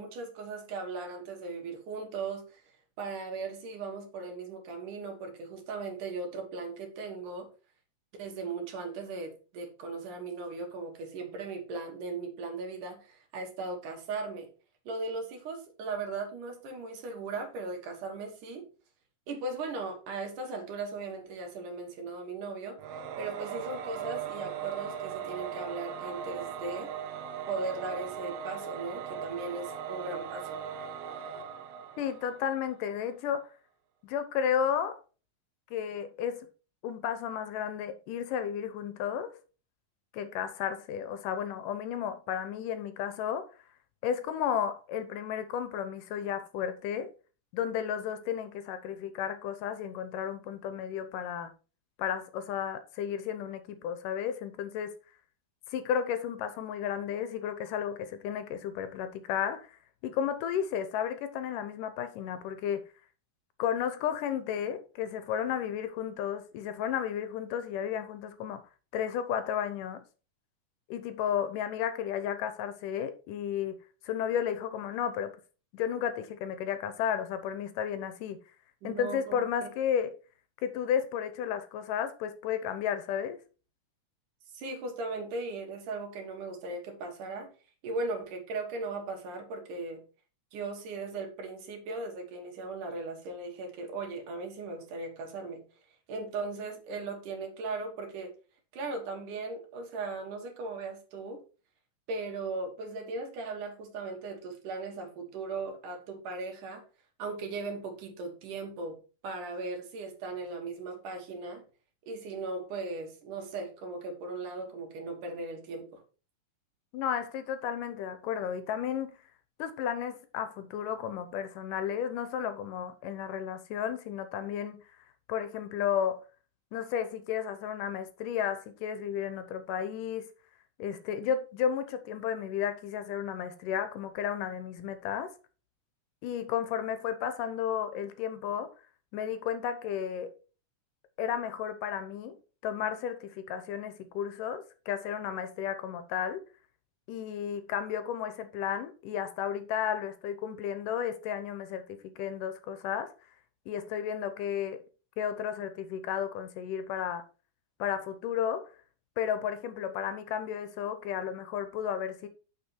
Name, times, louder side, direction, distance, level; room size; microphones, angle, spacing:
voice 1, 0.0-2.6 3.0-7.5 8.2-14.5 14.9-18.7 19.3-22.8 23.2-26.9 27.5-30.6 78.8-79.7 84.5-87.5 87.8-90.0 90.5-95.6 96.1-98.3 98.7-101.4 102.1-106.8 107.2-111.6 112.1-116.0, right 3 dB, 70° right, 3.0 m, -38 dB
Singing / Musical instrument, 22.8-32.8, right 8 dB, 85° right, 2.5 m, -39 dB
voice 2, 32.0-33.5 34.0-35.0 35.7-36.5 36.8-39.4 40.1-43.5 44.0-47.1 47.5-51.5 52.0-54.9 55.7-59.8 60.0-62.8 63.6-68.6 68.9-70.0 70.9-75.3 75.7-78.4 78.8-80.2 80.6-83.4 116.9-119.2 119.6-124.8 125.3-126.2 126.7-130.3 130.8-135.3 136.2-138.7 139.1-140.3 141.2-142.4 142.6-146.4 147.1-153.1 153.7-154.8 155.2-157.3 157.8-158.7 159.2-162.3, left 8 dB, 80° left, 2.3 m, -33 dB
6.6 x 5.9 x 4.4 m
omnidirectional pair, 3.8 m